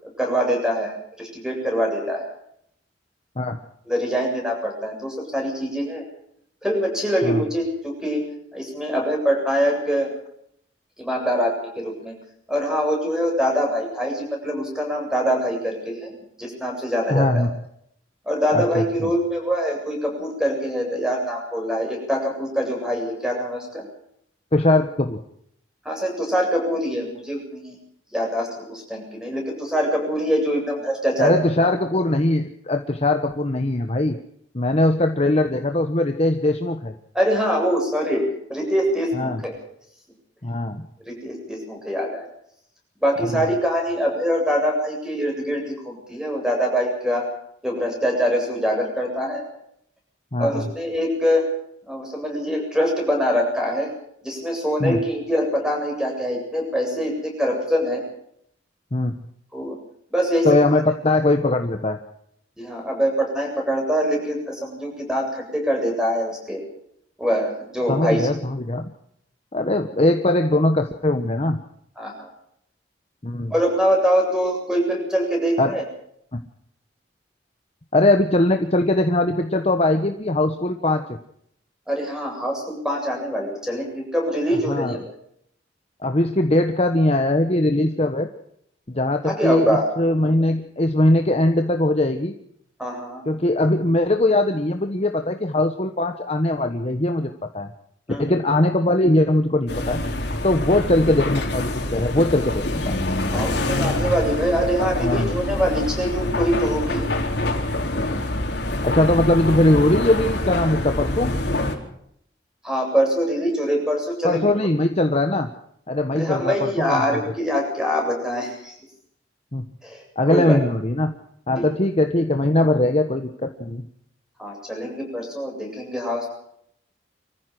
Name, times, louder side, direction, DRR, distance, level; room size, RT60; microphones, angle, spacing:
voice 1, 0.0-2.3 3.9-6.0 6.6-8.2 8.5-10.1 11.0-12.1 12.5-17.5 18.3-23.9 25.8-27.8 28.1-31.4 37.1-38.2 38.5-39.6 41.1-42.3 43.0-47.3 47.6-49.4 50.4-51.4 51.9-53.9 54.2-58.0 59.5-59.8 60.1-60.6 62.6-66.6 67.2-68.3 72.0-72.3 73.5-75.8 81.9-85.0 89.2-89.9 92.8-93.2 98.1-98.2 103.3-107.1 112.6-114.4 116.1-118.7 119.8-120.0 120.3-120.6 121.5-121.7 124.4-126.3, equal, 5° right, 1 dB, 7.9 m, -24 dB
voice 2, 17.1-17.5 18.5-19.1 24.5-25.2 31.2-34.2 34.5-36.9 39.1-39.4 40.4-40.8 43.3-43.5 50.3-50.7 54.8-55.0 58.9-59.1 60.4-62.0 67.9-68.9 69.5-71.6 73.2-73.5 75.6-75.8 77.9-81.2 84.7-85.0 86.0-88.3 88.9-92.3 93.3-97.7 98.2-100.0 100.4-103.0 105.0-105.3 108.8-111.3 114.2-115.5 115.9-117.2 119.5-119.7 120.2-121.1 121.5-123.8, left 1 dB, 35° left, 6 dB, 1.3 m, -20 dB
sound 1, 99.7-111.8, left 1 dB, 65° left, 4.2 m, -25 dB
25.5 x 14.5 x 7.8 m, 0.71 s
head